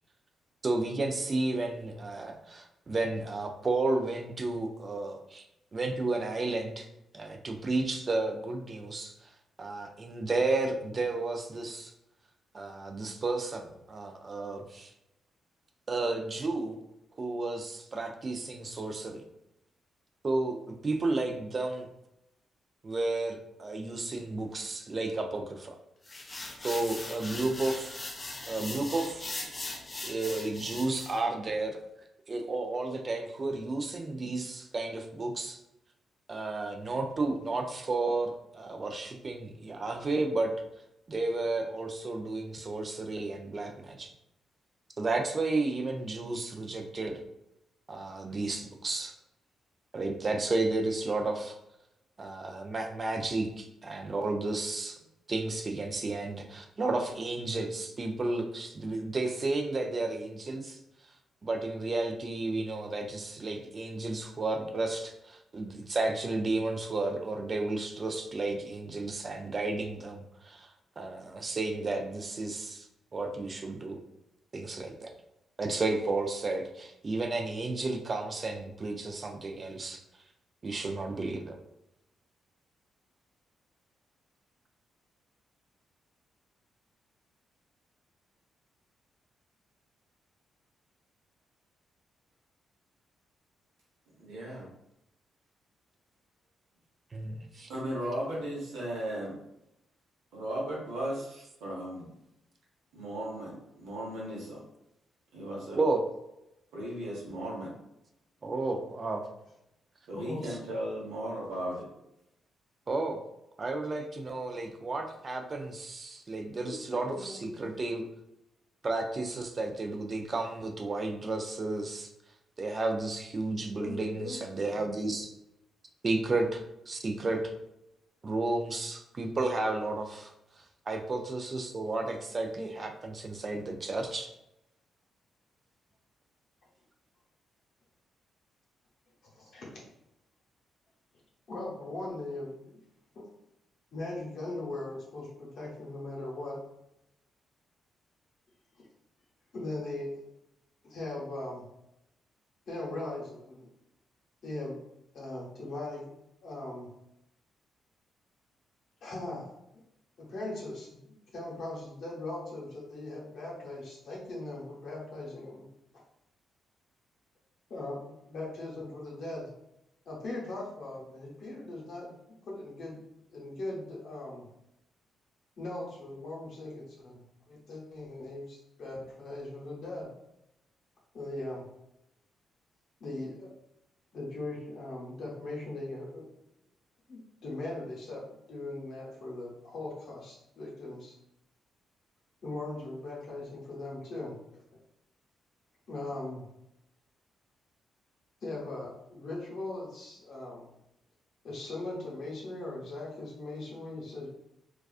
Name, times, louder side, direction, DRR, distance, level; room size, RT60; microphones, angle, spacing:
voice 1, 0.6-5.4 5.7-6.9 7.1-9.3 9.6-11.9 12.5-14.9 15.9-16.8 17.2-19.2 20.2-21.9 22.8-25.8 26.6-28.0 28.5-29.3 30.0-31.8 32.3-35.6 36.3-40.5 41.1-44.1 45.0-47.2 47.9-49.1 49.9-51.5 52.2-55.0 55.3-60.8 61.4-70.7 71.0-72.9 73.1-74.0 74.5-75.1 75.6-80.0 80.6-81.6 97.1-97.7 105.7-106.0 108.4-109.3 112.9-113.2 113.6-118.0 118.8-122.1 122.6-125.3 126.0-127.4 128.2-130.3 130.9-134.3, right 2 dB, 40° right, 4 dB, 0.4 m, -32 dB
sound 1, 26.1-31.2, left 2 dB, 30° left, 0.4 m, -40 dB
voice 2, 94.2-94.7 97.7-99.4 100.3-102.1 102.9-104.6 105.3-105.8 106.7-107.7 110.1-111.9, right 1 dB, 80° right, -5 dB, 0.9 m, -36 dB
voice 3, 110.1-110.4 116.9-117.8 123.8-124.8 130.9-131.0 139.3-139.9 141.5-142.8 143.9-146.6 148.8-148.9 149.5-150.3 150.8-151.6 152.7-153.7 154.4-154.8 155.1-156.1 156.4-156.9 159.0-159.5 160.2-165.7 165.9-166.0 167.7-169.5 170.0-173.0 173.3-174.5 175.6-177.2 177.5-180.2 181.1-181.6 183.0-183.5 184.1-186.3 187.1-191.1 192.4-194.3 195.9-196.5 198.4-200.7 201.4-204.3, left 2 dB, 70° left, -4 dB, 0.9 m, -39 dB
2.3 x 2.3 x 2.4 m, 0.84 s
supercardioid pair, 50°, 0 cm